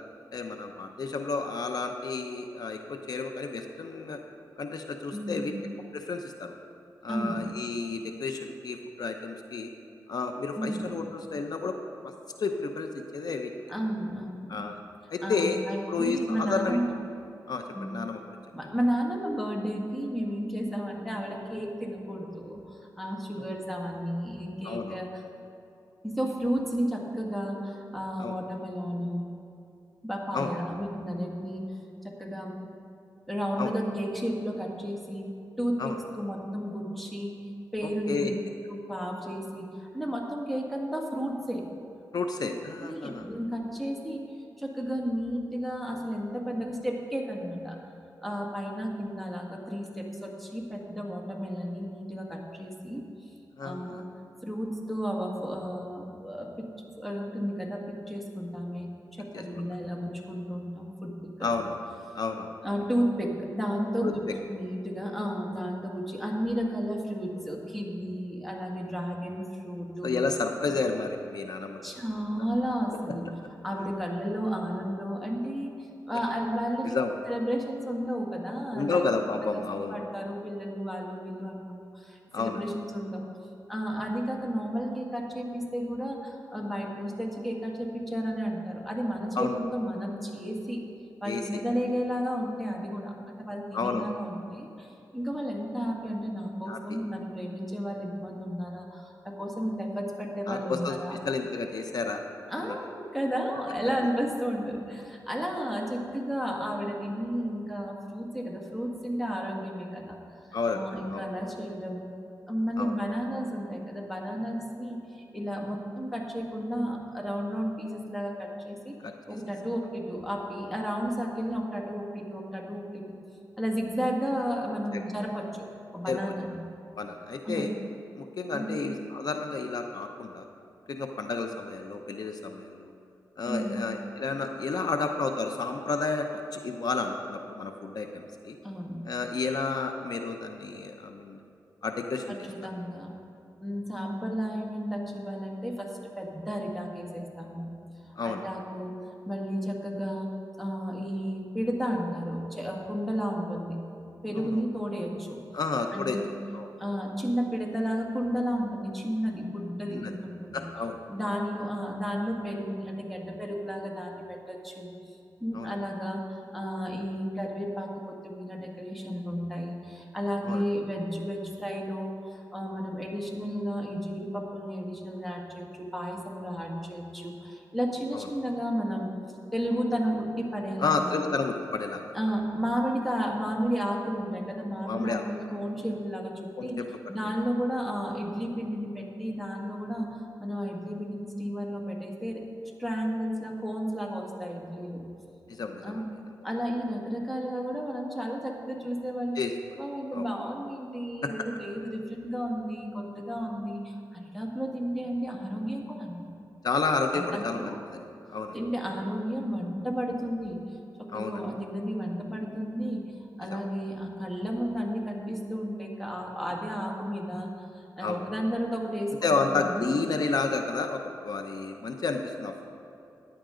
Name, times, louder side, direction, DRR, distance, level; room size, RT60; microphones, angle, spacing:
voice 1, 0.3-4.2 4.6-5.5 5.9-6.5 7.0-9.7 10.1-11.7 12.4-13.5 14.5-14.8 15.1-15.6 15.9-16.8 17.5-18.2 24.6-25.0 28.2-28.3 30.3-30.5 33.6-33.7 35.8-36.0 38.1-38.3 42.1-43.3 53.6-54.0 59.3-59.4 61.4-61.8 62.1-62.5 64.0-64.1 70.0-71.9 76.9-77.1 78.7-80.0 82.3-82.6 89.4-89.6 91.2-91.6 93.7-94.1 96.7-96.8 100.5-101.0 101.2-102.2 102.6-102.8 110.5-110.8 111.1-111.3 112.8-112.9 119.0-119.1 124.9-125.0 126.1-126.2 127.0-127.7 128.1-130.4 130.9-132.9 133.4-138.5 139.0-141.4 141.8-142.3 148.2-148.4 154.4-154.6 155.5-156.2 156.5-156.7 159.9-160.1 160.5-161.0 165.5-165.8 170.4-170.6 178.1-178.3 180.8-182.0 184.9-185.2 186.6-186.8 187.2-187.3 195.5-196.0 199.4-199.5 200.1-200.3 206.6-208.0 208.3-208.5 211.1-211.4 213.5-213.6 218.0-218.2 219.2-222.7, left 4 dB, 65° left, 5 dB, 0.7 m, -31 dB
voice 2, 5.1-5.6 7.1-7.5 10.6-11.0 13.7-14.6 15.2-16.9 17.7-17.9 18.5-25.2 26.0-29.3 30.0-31.7 32.0-32.6 33.3-35.3 35.6-37.3 37.7-38.3 38.7-41.6 42.8-44.2 44.6-47.8 48.2-53.0 53.6-54.0 54.4-56.7 57.0-58.9 59.2-61.1 61.4-61.5 62.6-64.2 64.5-70.2 70.7-70.8 71.8-73.2 73.6-76.9 77.3-79.0 79.5-79.6 79.9-83.3 83.7-90.8 91.2-94.9 95.1-101.2 102.5-112.1 112.5-118.9 119.3-123.2 123.6-125.4 125.9-126.6 127.4-127.7 128.5-128.8 133.5-133.9 138.6-139.0 142.3-143.1 143.6-145.9 146.2-147.7 148.1-148.9 149.3-150.3 150.6-153.8 154.2-155.4 155.9-156.3 156.8-160.6 161.1-164.9 165.4-179.1 179.5-181.2 182.1-186.8 187.1-192.4 192.8-195.1 195.8-196.0 196.4-199.4 199.8-206.2 207.1-207.8 208.5-210.6 211.1-213.0 213.4-217.5 217.8-220.1, equal, ahead, -1 dB, 2.0 m, -33 dB
14.0 x 10.0 x 3.8 m, 2.7 s
cardioid pair, 75°, 7 cm